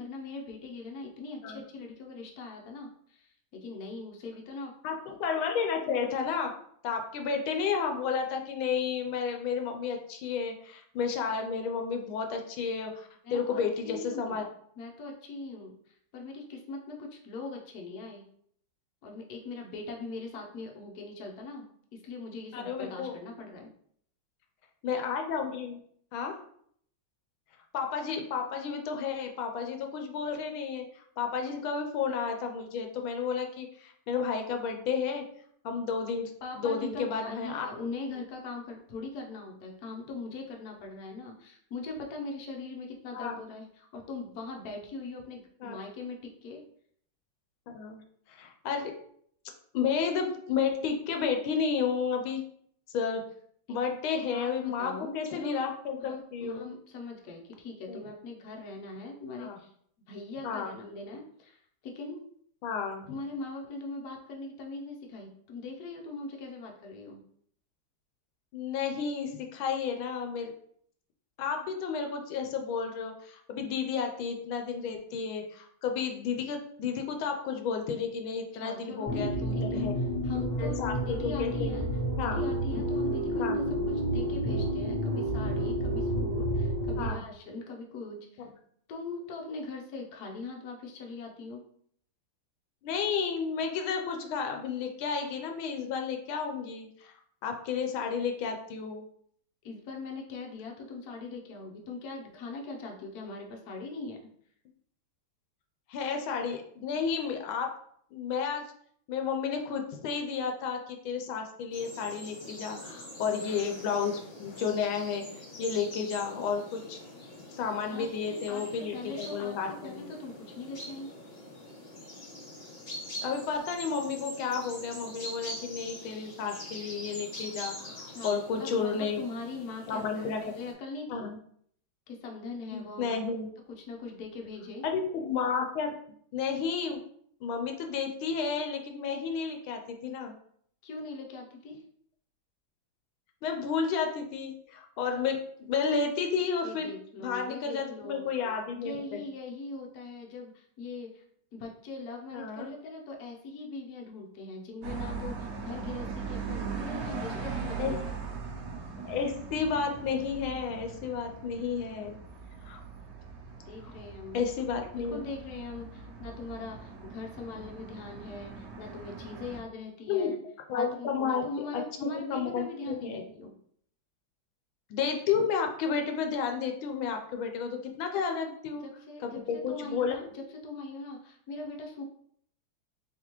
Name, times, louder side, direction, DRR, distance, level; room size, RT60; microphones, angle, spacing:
voice 1, 0.0-4.7 13.2-14.5 14.8-18.2 19.0-21.7 21.9-23.7 36.4-46.6 53.7-53.8 54.3-55.7 56.0-59.7 60.1-62.2 63.1-67.2 78.5-81.9 82.2-88.5 88.9-91.6 99.6-104.2 117.9-118.6 118.9-119.6 119.8-121.1 128.1-131.3 132.1-133.2 133.8-134.8 140.8-141.8 146.6-148.2 148.8-151.2 151.5-158.0 163.7-164.4 164.9-170.4 170.7-173.5 178.3-182.0, left 3 dB, 60° left, 1 dB, 1.1 m, -41 dB
voice 2, 4.8-6.6 6.8-14.5 22.5-23.2 24.8-25.8 26.1-26.4 27.7-35.3 35.6-37.7 43.1-43.4 45.6-45.8 47.7-48.0 48.3-49.0 49.7-52.4 52.9-53.3 53.7-56.7 57.9-58.0 59.4-59.6 60.4-60.7 62.6-63.2 68.5-70.5 71.4-79.9 80.6-81.7 82.2-82.4 83.4-83.6 87.0-87.2 92.8-97.1 97.4-99.0 105.9-107.8 108.1-108.7 109.1-115.3 115.6-117.0 117.5-120.1 123.2-129.2 129.9-130.5 131.1-131.4 132.7-133.5 134.8-135.9 136.3-137.0 137.4-140.3 143.4-146.9 147.2-149.2 152.3-152.7 157.8-158.0 159.0-162.2 162.6-162.8 163.8-163.9 164.3-165.2 170.1-170.4 170.7-173.2 174.9-178.8 179.2-180.4, left 6 dB, 85° left, 4 dB, 1.4 m, -32 dB
sound 1, 79.1-87.1, equal, 15° left, 0.9 m, -30 dB
sound 2, 111.7-130.7, left 1 dB, 45° left, 0.6 m, -44 dB
sound 3, 154.8-169.6, right 5 dB, 60° right, 1.1 m, -40 dB
4.0 x 3.4 x 3.0 m, 0.64 s
omnidirectional pair, 2.2 m